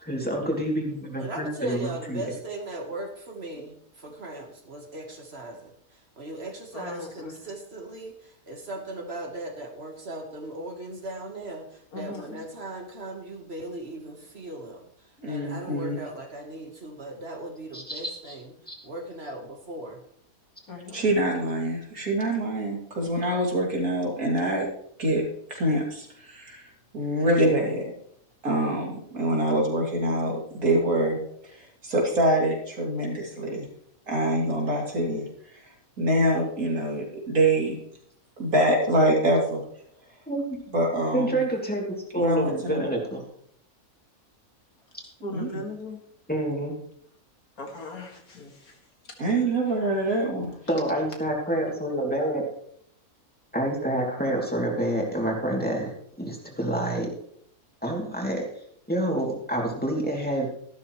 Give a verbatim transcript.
'Cause Uncle D be my And I'm gonna tell y'all, the best thing that worked for me for cramps was exercising. When you exercise mm-hmm. consistently, it's something about that that works out them organs down there. That mm-hmm. when that time comes, you barely even feel them. And mm-hmm. I don't work out like I need to, but that would be the best thing, working out before. She not lying. She not lying. Because when I was working out and I get cramps really bad. Um, and when I was working out, they were subsided tremendously. I ain't gonna lie to you. Now, you know, they back like ever. But um, you drink a tablespoon of vinegar. Mm-hmm. Mm-hmm. Okay. I ain't never heard of that one. So I used to have cramps real bad. I used to have cramps real bad, and my granddad used to be like, I'm like, yo, I was bleeding heavy.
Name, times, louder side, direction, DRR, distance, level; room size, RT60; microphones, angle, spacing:
voice 1, 0.0-2.2 17.7-18.0 18.3-18.4 18.7-18.8 40.3-40.6 41.1-41.8 42.1-43.2 46.3-46.8 50.7-52.4 53.5-55.9 56.2-57.1 57.8-58.5 58.9-60.5, right 1 dB, 5° left, -1 dB, 2.6 m, -27 dB
voice 2, 1.2-18.5 18.8-20.0, right 1 dB, 45° right, 3 dB, 1.6 m, -38 dB
voice 3, 6.7-7.5 11.9-12.4 20.7-21.2 45.2-46.0 47.6-49.5, left 2 dB, 85° left, 2 dB, 2.5 m, -39 dB
voice 4, 15.2-16.0 20.9-24.7 25.0-25.2 25.5-26.7 26.9-27.8 28.4-31.2 31.4-33.7 34.1-35.3 35.5-35.6 36.0-37.8 38.4-39.6 40.7-41.4 42.2-42.9 45.3-45.5 49.2-50.5, right 1 dB, 70° right, -2 dB, 3.4 m, -25 dB
13.5 x 12.0 x 3.1 m, 0.67 s
omnidirectional pair, 1.5 m